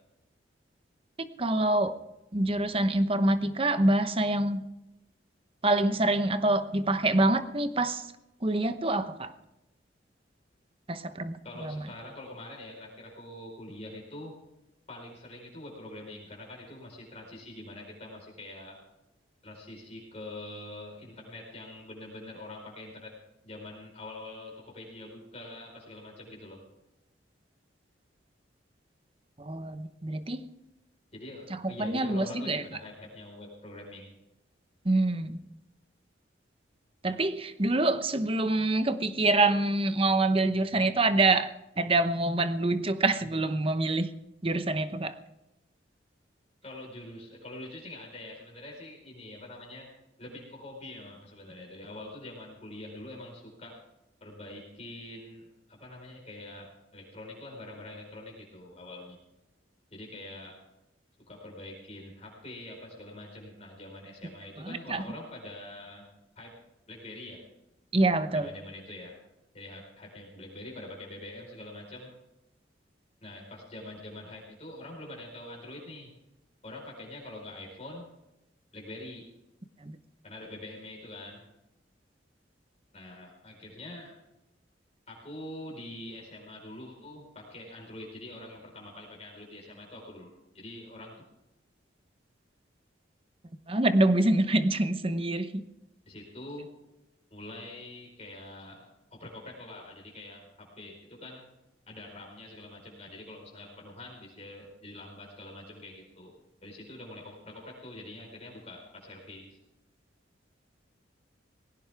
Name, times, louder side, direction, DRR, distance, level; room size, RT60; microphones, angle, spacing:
voice 1, 1.2-2.0 2.3-4.7 5.6-8.0 8.4-9.3 10.9-11.8 29.4-30.4 31.5-32.6 34.8-35.4 37.0-41.5 41.8-44.1 44.4-45.1 64.6-65.0 67.9-68.5 79.8-80.0 93.7-95.6, right 2 dB, 30° right, 11 dB, 0.9 m, -26 dB
voice 2, 11.4-14.4 14.9-18.8 19.4-23.1 23.4-26.6 31.1-34.1 46.6-49.9 50.2-53.8 54.2-59.2 59.9-60.6 61.2-66.0 66.4-66.5 66.9-67.4 68.3-69.2 69.5-72.1 73.2-76.1 76.6-78.0 78.7-79.3 80.2-81.4 82.9-84.2 85.1-91.1 96.1-96.7 97.3-101.5 101.9-106.3 106.6-109.6, left 1 dB, 35° left, -1 dB, 4.6 m, -45 dB
19.5 x 16.5 x 3.5 m, 0.95 s
head